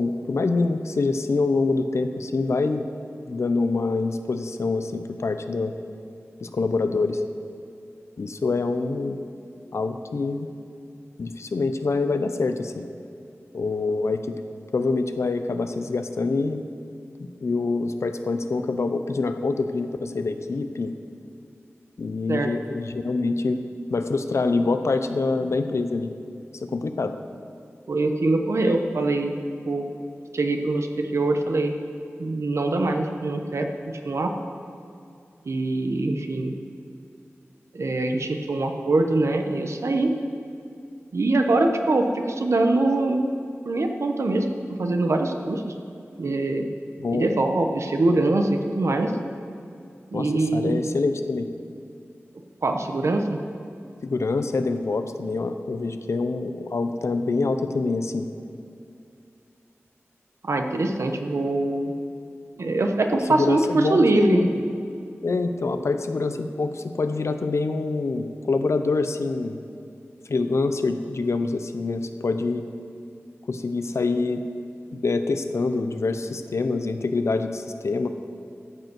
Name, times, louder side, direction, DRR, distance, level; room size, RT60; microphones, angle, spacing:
voice 1, 0.0-2.8 3.3-5.7 6.4-7.2 8.2-9.2 9.7-10.5 11.2-12.9 13.5-14.4 14.7-16.6 17.2-20.9 22.0-23.6 23.9-26.1 26.6-27.2 47.0-47.4 50.1-51.5 54.0-58.3 63.3-64.6 65.2-69.6 70.3-72.6 73.5-74.4 74.9-78.1, left 3 dB, 80° left, 8 dB, 0.7 m, -25 dB
voice 2, 27.9-29.3 29.7-29.9 30.3-31.7 32.2-34.3 35.4-36.6 37.7-40.1 41.1-43.2 43.6-44.5 44.8-45.7 46.2-46.7 47.1-49.1 50.1-50.8 52.6-53.4 60.4-61.9 62.6-64.5, right 2 dB, 75° right, 5 dB, 1.1 m, -23 dB
13.5 x 8.0 x 6.1 m, 2.6 s
wide cardioid pair, 80°, 5 cm